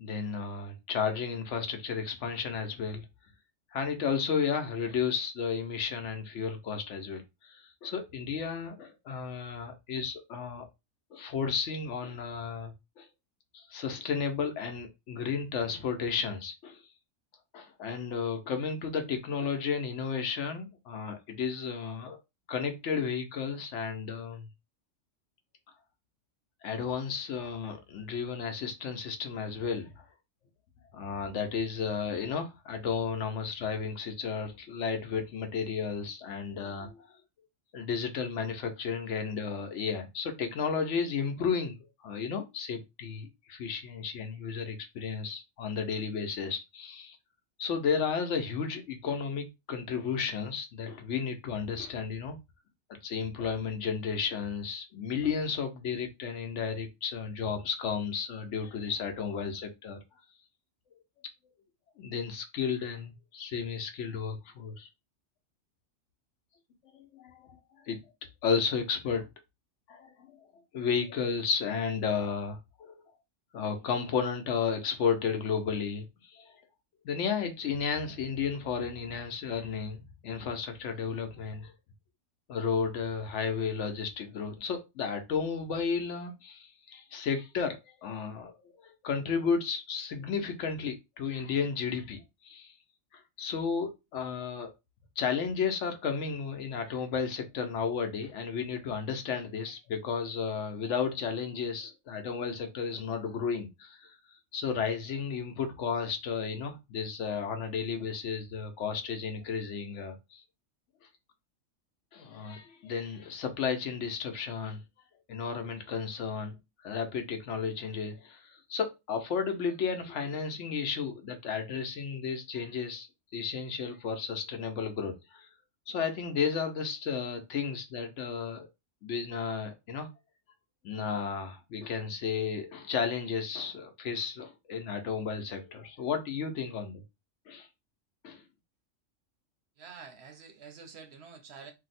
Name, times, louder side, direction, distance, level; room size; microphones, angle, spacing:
voice 1, 0.0-3.0 3.7-10.7 11.1-13.1 13.5-16.8 17.5-22.2 22.5-24.5 26.6-30.1 30.9-37.0 37.7-47.2 47.6-52.4 52.9-60.0 62.0-64.9 66.9-68.1 68.4-69.3 69.9-70.4 70.7-73.0 73.5-76.5 77.0-81.7 82.5-92.7 93.1-94.7 95.2-104.2 104.5-110.4 112.1-114.8 115.3-123.1 123.3-125.5 125.9-128.7 129.0-130.1 130.8-137.0 137.5-137.7 138.2-138.4, left 6 dB, 70° left, 0.9 m, -33 dB
voice 2, 139.8-141.7, right 6 dB, 65° right, 0.8 m, -48 dB
2.7 x 2.0 x 4.0 m
omnidirectional pair, 1.3 m